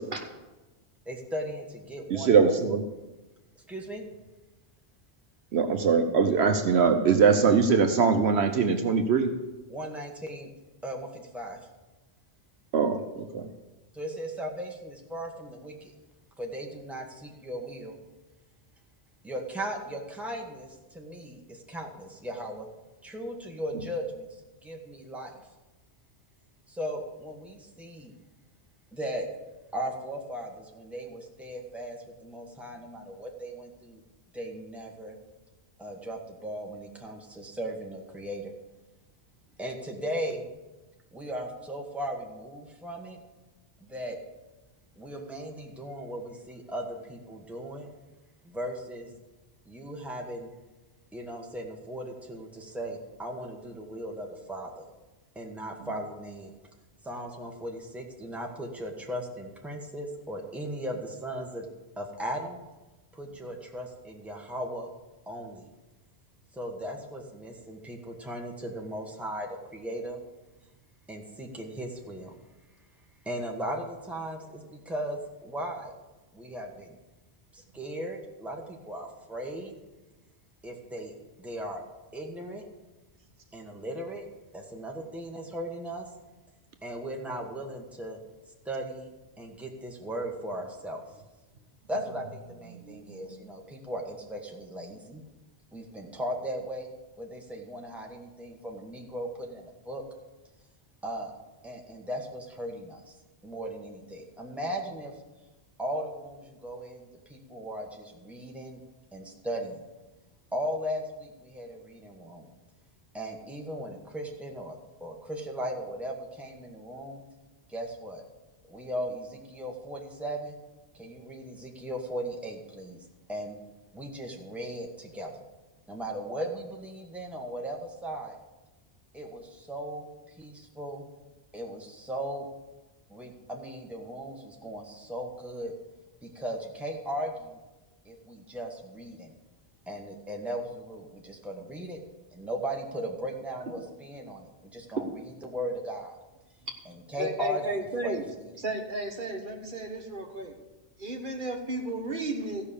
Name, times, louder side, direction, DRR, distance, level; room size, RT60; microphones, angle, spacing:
voice 1, 1.0-2.8 3.6-4.0 9.7-10.5 10.8-11.6 13.9-15.9 16.4-17.9 19.2-22.7 23.0-25.3 26.7-28.1 28.9-29.3 29.7-34.0 34.3-35.2 35.8-38.5 39.6-40.5 41.1-43.2 43.8-44.2 45.0-47.9 48.4-49.1 49.6-50.5 51.1-54.9 55.3-56.5 57.0-61.7 62.0-62.6 63.1-64.9 65.3-65.6 66.5-70.2 71.1-72.3 73.2-75.9 76.3-77.0 77.5-79.7 80.6-81.1 81.4-81.8 82.1-82.6 83.5-84.2 84.5-86.1 86.8-88.2 88.6-91.0 91.9-95.2 95.7-96.9 97.2-100.0 101.0-101.3 101.6-103.1 103.4-105.1 105.8-108.8 109.1-109.8 110.5-112.5 113.1-117.2 117.7-118.2 118.7-120.6 120.9-123.6 123.9-125.4 125.9-128.4 129.1-131.0 131.5-132.5 133.1-135.7 136.2-137.6 138.0-139.3 139.9-142.0 142.3-145.1 145.4-146.1 146.8-148.5, equal, ahead, 0 dB, 1.3 m, -37 dB
voice 2, 2.1-2.8 5.5-9.3 12.7-13.0 13.3-13.5, right 5 dB, 70° right, 6 dB, 1.0 m, -22 dB
voice 3, 147.2-148.2 148.6-150.5 151.0-152.7, right 2 dB, 45° right, 2 dB, 1.5 m, -33 dB
15.0 x 5.7 x 6.9 m, 1.1 s
omnidirectional pair, 1.1 m